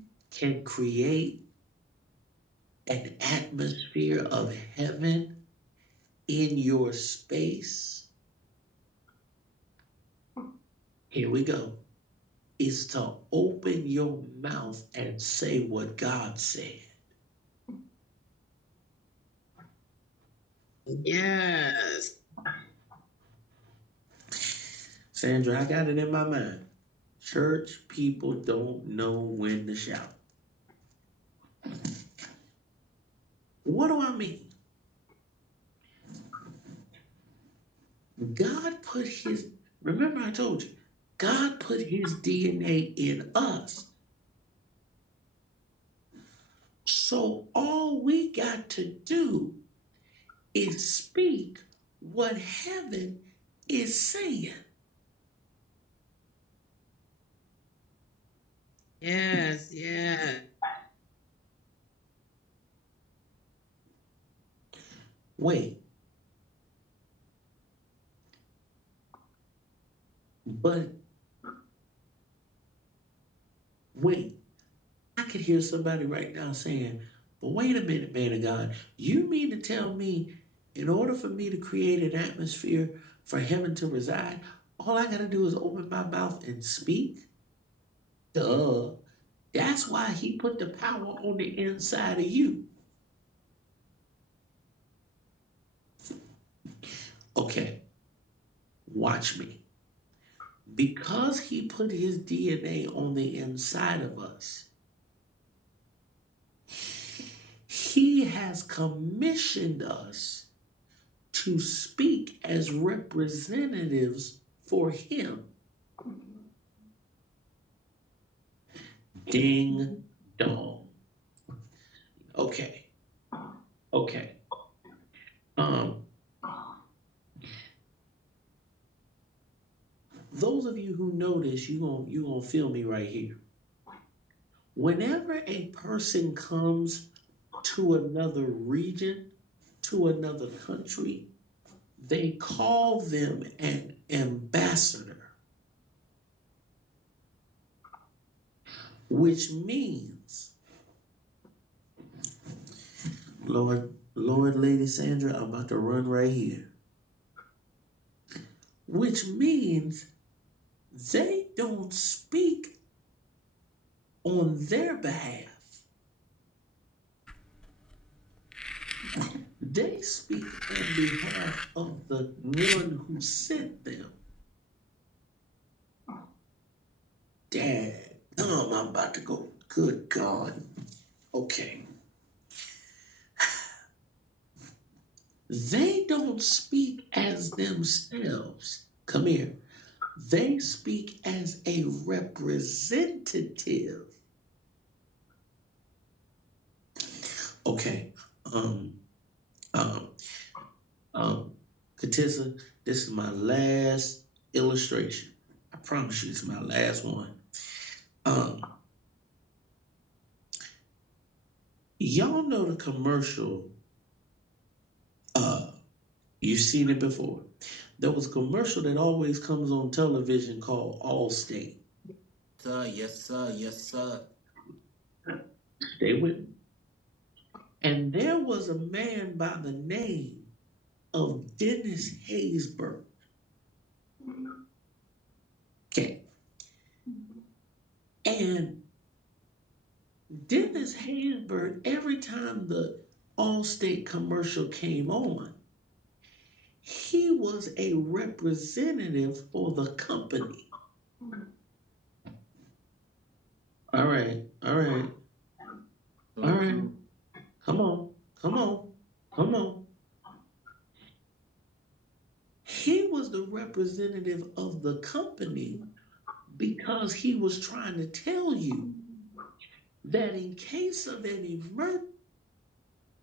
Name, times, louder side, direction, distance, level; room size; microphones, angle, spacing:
voice 1, 0.3-1.3 2.9-5.3 6.3-8.0 11.1-11.7 12.6-16.8 24.3-26.6 27.2-30.1 31.6-32.3 33.7-34.5 36.1-36.3 38.2-39.4 39.8-40.7 41.2-43.8 46.9-49.5 50.5-51.5 52.0-53.2 53.7-54.6 64.7-65.0 65.4-65.7 70.5-70.9 73.9-74.3 75.3-76.9 77.4-80.2 80.8-87.0 88.3-88.9 89.5-92.6 96.0-96.2 96.8-97.7 98.9-99.5 100.7-104.6 106.7-110.4 111.3-114.3 114.7-115.4 118.7-118.9 119.3-119.9 120.4-120.9 122.3-122.7 123.9-124.3 125.1-125.2 125.6-126.0 127.4-127.7 130.1-133.3 134.8-137.0 137.6-139.2 139.8-141.2 142.0-145.1 148.7-150.5 152.0-153.9 154.2-156.6 158.3-158.4 158.9-160.0 160.9-162.5 164.2-165.5 169.1-169.3 169.6-174.1 177.5-178.1 178.4-180.6 181.3-181.9 182.5-182.8 183.4-183.8 184.6-184.7 185.5-188.8 189.1-189.8 190.3-194.0 197.0-198.3 198.5-198.9 199.7-200.5 201.1-201.4 202.0-204.1 204.5-205.2 205.8-207.3 207.5-208.0 208.2-208.6 210.6-210.7 212.0-213.7 215.3-215.7 216.4-221.7 225.3-225.4 225.8-226.5 227.8-230.4 231.1-233.0 235.9-236.1 238.2-238.7 240.3-242.9 243.4-245.5 246.9-250.4 253.9-255.1 256.4-256.8 257.6-258.0 258.4-258.8 259.3-259.8 262.7-265.7 266.6-268.8 270.0-272.0, right 1 dB, 60° right, 1.7 m, -29 dB
voice 2, 20.9-22.1 59.0-60.4, left 5 dB, 75° left, 0.8 m, -29 dB
voice 3, 22.4-23.0 36.3-36.4 41.4-41.6 60.6-60.9 71.4-71.6 100.4-100.5 116.0-116.5 119.7-120.0 123.3-123.6 124.8-125.0 126.4-126.8 133.9-134.0 137.5-137.6 141.7-141.8 169.0-169.1 176.1-176.3 187.5-187.6 190.0-190.1 200.5-200.6 202.0-202.1 222.0-222.1 227.5-227.6 234.2-234.6 237.1-237.5 240.6-241.0 251.2-251.5 254.9-255.1 255.6-255.8 257.3-257.5 258.5-258.7 259.3-259.4 260.2-260.4 265.6-265.9 268.8-269.5, left 2 dB, 20° left, 1.1 m, -41 dB
sound 1, 167.3-168.0 168.5-169.2 170.3-171.7 172.5-172.8 174.2-174.4, left 1 dB, 5° left, 0.4 m, -34 dB
voice 4, 222.6-224.2 256.4-256.9, right 1 dB, 80° right, 1.5 m, -35 dB
13.0 x 6.1 x 3.8 m
head